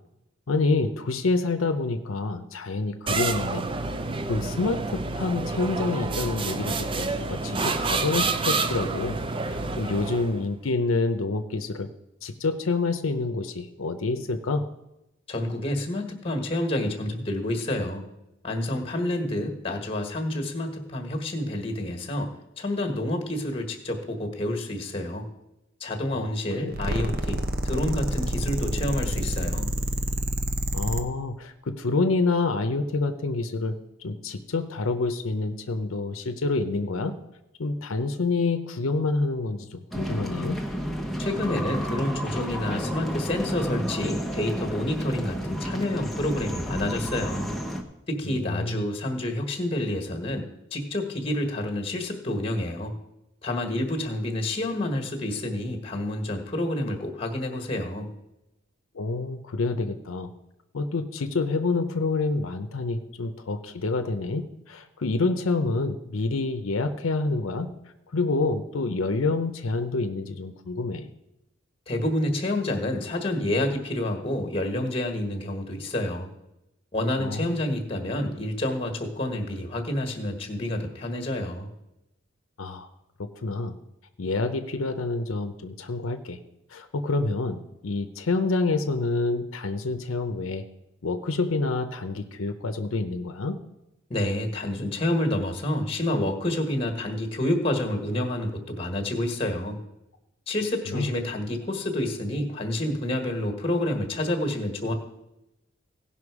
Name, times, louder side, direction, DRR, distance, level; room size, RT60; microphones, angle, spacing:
voice 1, 0.5-3.6 4.3-9.2 9.5-11.9 12.2-14.7 26.1-26.3 26.6-26.8 30.7-33.8 34.0-37.1 37.6-40.6 48.2-48.9 58.9-60.3 60.7-67.7 68.1-71.1 77.2-77.5 82.6-82.9 83.2-83.7 84.2-86.4 86.7-90.6 91.0-93.6 100.9-101.1, left 3 dB, 85° left, 7 dB, 0.7 m, -27 dB
sound 1, 3.1-10.5, right 3 dB, 25° right, 0.4 m, -28 dB
voice 2, 15.3-18.1 18.4-22.3 22.6-25.3 25.8-29.7 41.2-47.5 48.1-50.5 50.7-52.9 53.4-58.1 71.9-76.3 76.9-81.7 94.1-99.8 100.5-104.9, left 1 dB, 30° left, 5 dB, 1.5 m, -28 dB
sound 2, 26.7-31.0, right 1 dB, 45° right, 0.9 m, -28 dB
sound 3, 39.9-47.8, equal, ahead, 0.8 m, -31 dB
16.5 x 5.8 x 4.8 m, 0.90 s
head